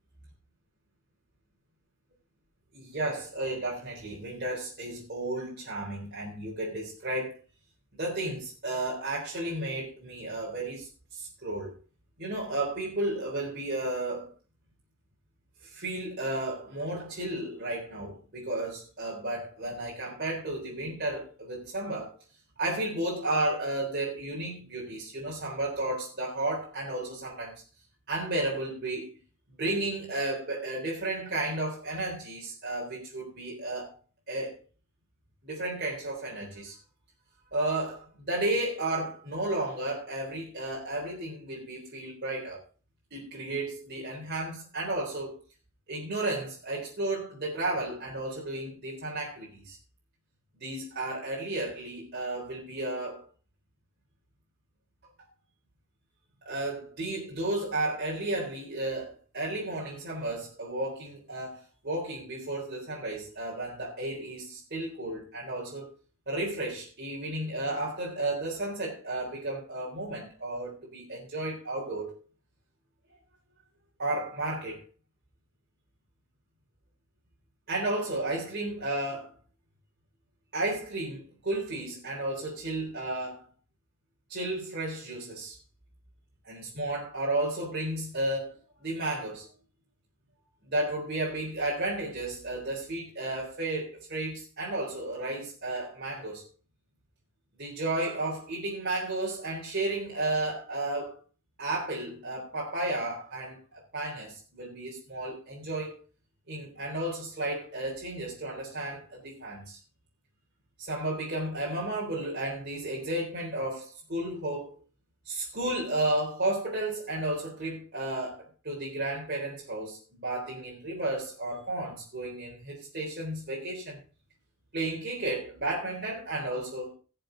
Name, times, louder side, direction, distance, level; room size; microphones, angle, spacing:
voice 1, 2.7-7.4 7.9-11.7 12.2-14.3 15.6-22.1 22.6-27.6 28.1-29.2 29.6-33.9 34.3-34.6 35.4-36.8 37.5-42.6 43.1-45.4 45.9-49.8 50.6-53.2 56.4-61.6 61.8-65.9 66.3-72.2 74.0-74.8 77.7-79.3 80.5-83.4 84.3-85.6 86.4-89.5 90.6-96.4 97.6-101.1 101.6-106.0 106.5-109.8 110.8-114.8 115.3-124.0 124.7-126.9, right 2 dB, 45° right, 3.6 m, -33 dB
17.5 x 6.8 x 3.9 m
head